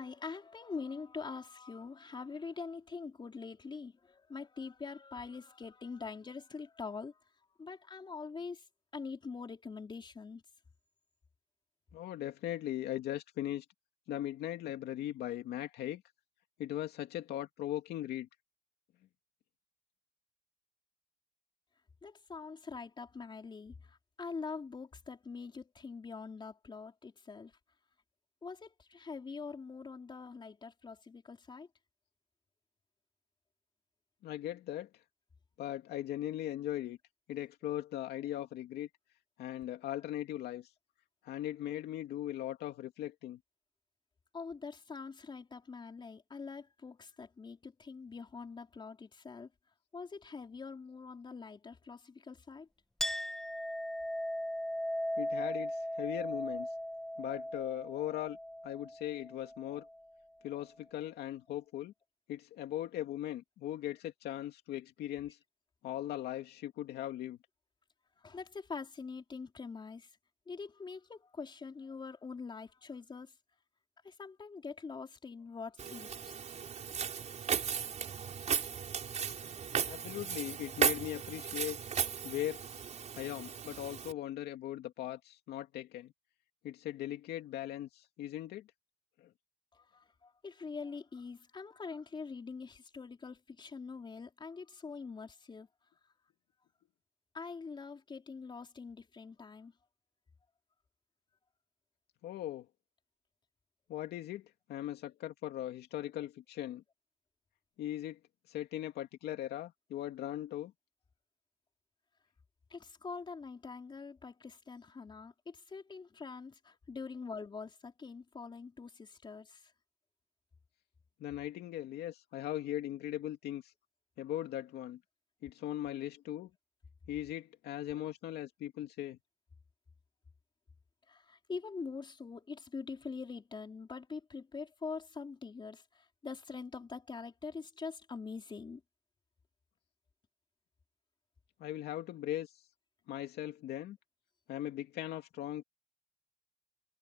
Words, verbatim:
I have been meaning to ask you, have you read anything good lately? My T B R pile is getting dangerously tall, but I'm always I need more recommendations. Oh, definitely. I just finished The Midnight Library by Matt Haig. It was such a thought provoking read. That sounds right up my alley. I love books that make you think beyond the plot itself. Was it heavy or more on the lighter philosophical side? I get that, but I genuinely enjoyed it. It explores the idea of regret and alternative lives, and it made me do a lot of reflecting. Oh, that sounds right up my alley. I love books that make you think beyond the plot itself. Was it heavy or more on the lighter philosophical side? It had its heavier moments, but uh, overall, I would say it was more philosophical and hopeful. It's about a woman who gets a chance to experience all the life she could have lived. That's a fascinating premise. Did it make you question your own life choices? I sometimes get lost in what's next. Absolutely, it made me appreciate where I am, but also wonder about the paths not taken. It's a delicate balance, isn't it? It really is. I'm currently reading a historical fiction novel and it's so immersive. I love getting lost in different time. Oh, what is it? I am a sucker for uh, historical fiction. Is it set in a particular era you are drawn to? It's called The Nightingale by Christian Hanna. It's set in France during World War two following two sisters. The Nightingale, yes, I have heard incredible things about that one. It's on my list too. Is it as emotional as people say? Even more so, it's beautifully written, but be prepared for some tears. The strength of the character is just amazing. I will have to brace myself then. I am a big fan of strong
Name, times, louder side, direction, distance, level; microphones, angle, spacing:
voice 1, 0.0-7.1 7.6-8.6 8.9-10.4 22.0-27.5 28.4-31.7 44.3-49.5 49.9-52.7 68.2-70.1 70.5-73.3 74.0-76.3 89.7-95.7 97.3-99.7 112.7-119.7 131.1-138.8, left 5 dB, 25° left, 4.4 m, -44 dB
voice 2, 11.9-13.6 14.1-16.0 16.6-18.3 34.2-34.9 35.6-37.0 37.3-38.9 39.4-40.7 41.2-43.4 55.2-56.7 57.2-58.4 58.6-59.8 60.4-61.9 62.3-65.4 65.8-67.4 79.8-81.8 82.2-82.6 83.2-86.1 86.6-88.7 89.2-89.3 102.2-102.6 103.9-106.8 107.8-108.2 108.5-110.7 121.2-123.6 124.2-125.0 125.4-126.5 127.1-129.2 141.6-142.5 143.1-144.0 144.5-145.6, left 13 dB, 75° left, 2.5 m, -39 dB
Chink clink, 53.0-60.1, equal, ahead, 2.2 m, -38 dB
Walk footsteps, 75.8-84.1, right 7 dB, 45° right, 4.8 m, -36 dB
cardioid pair, 110°, 17 cm